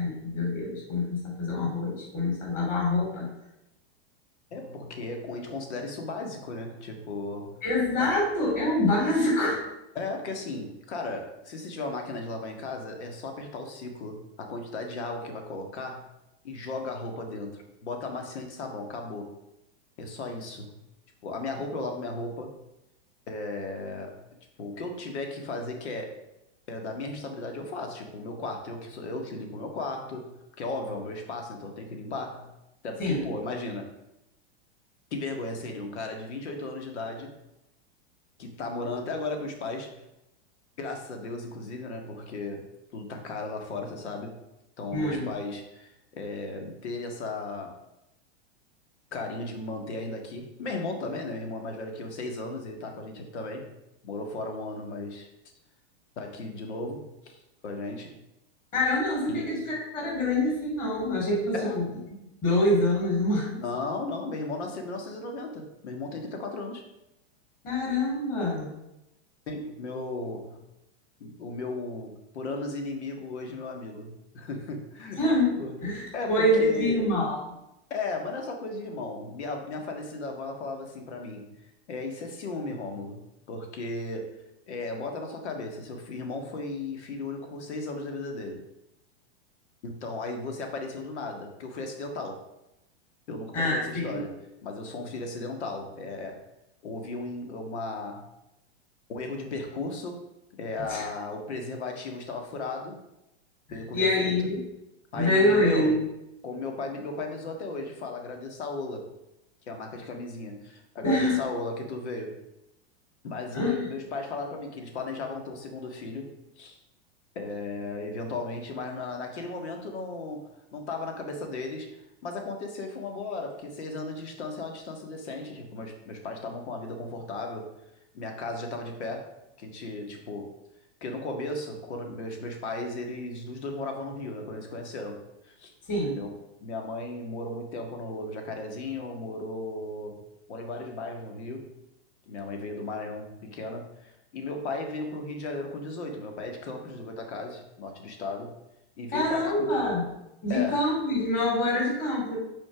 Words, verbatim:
É, meu Deus, vou começar a fazer um arroz, começar a lavar a roupa. É, porque a gente considera isso básico, né? Tipo, Exato, é o básico. é, porque assim, cara, se você tiver uma máquina de lavar em casa, é só apertar o ciclo, a quantidade de água que vai colocar e joga a roupa dentro. Bota amaciante de sabão, acabou. É só isso. Tipo, a minha roupa, eu lavo minha roupa. É, tipo, o que eu tiver que fazer que é, é da minha responsabilidade, eu faço. Tipo, o meu quarto, eu que sou eu que limpo o meu quarto, porque é óbvio, é o meu espaço, então eu tenho que limpar. Até porque, Sim, pô, imagina, que vergonha seria um cara de vinte e oito anos de idade que tá morando até agora com os pais. Graças a Deus, inclusive, né? Porque tudo tá caro lá fora, você sabe. Então, meus hum, pais é, terem essa carinho de me manter ainda aqui. Meu irmão também, né? Meu irmão é mais velho que eu, seis anos, ele tá com a gente aqui também. Morou fora um ano, mas tá aqui de novo com a gente. caramba, eu não sabia que a E diferença era grande assim, não. Eu achei que fosse é, um, dois anos. uma- não, não, meu irmão nasceu em mil novecentos e noventa. Meu irmão tem trinta e quatro anos. Caramba! Sim, meu, o meu por anos inimigo, hoje meu amigo. É Coisa de porque irmão. É, mas não é só coisa de irmão. Minha, minha falecida avó, ela falava assim pra mim, é, isso é ciúme, Rômulo, porque, é, bota na sua cabeça, seu fi- irmão foi filho único com seis anos da vida dele. Então, aí você apareceu do nada, porque eu fui acidental. Eu nunca contei essa Ah, sim. história, mas eu sou um filho acidental. É, houve um, uma, um erro de percurso, é, a- o preservativo estava furado, com E defeito. aí, Aí veio ele. comeu. Como meu pai, meu pai me zoou até hoje, fala, agradeça a Ola, que é a marca de camisinha. Agradeça a Ola que tu veio. Mas o- meus pais falaram pra mim que eles planejavam ter um segundo filho, é, eventualmente, mas na- naquele momento não, não tava na cabeça deles. Mas aconteceu e foi uma boa hora, porque seis anos de distância é uma distância decente. Tipo, meus, meus pais estavam com uma vida confortável, minha casa já estava de pé, que te, tipo. Porque no começo, quando meus, meus pais, eles, os dois moravam no Rio, né, quando eles se conheceram. Sim. Entendeu? Minha mãe morou muito tempo no Jacarezinho, morou, morou em vários bairros no Rio. Minha mãe veio do Maranhão pequena. E meu pai veio para o Rio de Janeiro com dezoito. Meu pai é de Campos, de Goytacazes, norte do estado. E veio para cá com. Caramba! De É, Campos, meu avô era de Campos.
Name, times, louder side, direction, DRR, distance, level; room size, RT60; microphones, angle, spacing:
voice 1, 0.0-3.3 7.6-9.6 33.0-33.3 44.9-45.2 58.7-61.8 62.4-63.6 67.6-68.7 75.2-75.5 75.8-77.4 93.5-94.3 100.9-101.0 103.7-104.6 105.1-106.0 111.0-111.4 113.5-113.7 135.9-136.2 149.1-150.0 150.4-152.4, left 1 dB, 25° left, -3 dB, 2.8 m, -25 dB
voice 2, 4.5-7.6 8.0-8.1 10.0-16.1 16.4-19.3 20.0-20.8 21.2-22.6 23.3-24.2 24.6-26.2 26.7-32.5 32.8-33.9 35.1-37.4 38.4-40.0 40.8-42.7 42.9-44.4 44.8-47.8 49.1-53.7 54.0-55.3 56.2-58.2 59.3-59.6 61.5-61.8 63.6-66.8 69.5-70.6 71.2-75.2 75.6-75.8 76.1-77.1 77.9-81.5 81.9-83.2 83.5-84.3 84.7-88.6 89.8-92.4 93.3-94.3 94.6-96.4 96.8-98.3 99.1-100.2 100.6-103.0 103.7-104.5 105.1-106.0 106.4-109.1 109.7-112.4 113.2-116.8 117.4-122.0 122.2-127.7 128.1-129.3 129.6-130.5 131.0-135.7 136.1-140.2 140.5-141.7 142.3-148.5 149.0-149.8 150.5-150.8, left 2 dB, 90° left, 3 dB, 1.8 m, -35 dB
6.1 x 4.4 x 6.1 m, 0.89 s
supercardioid pair, 160°, 33 cm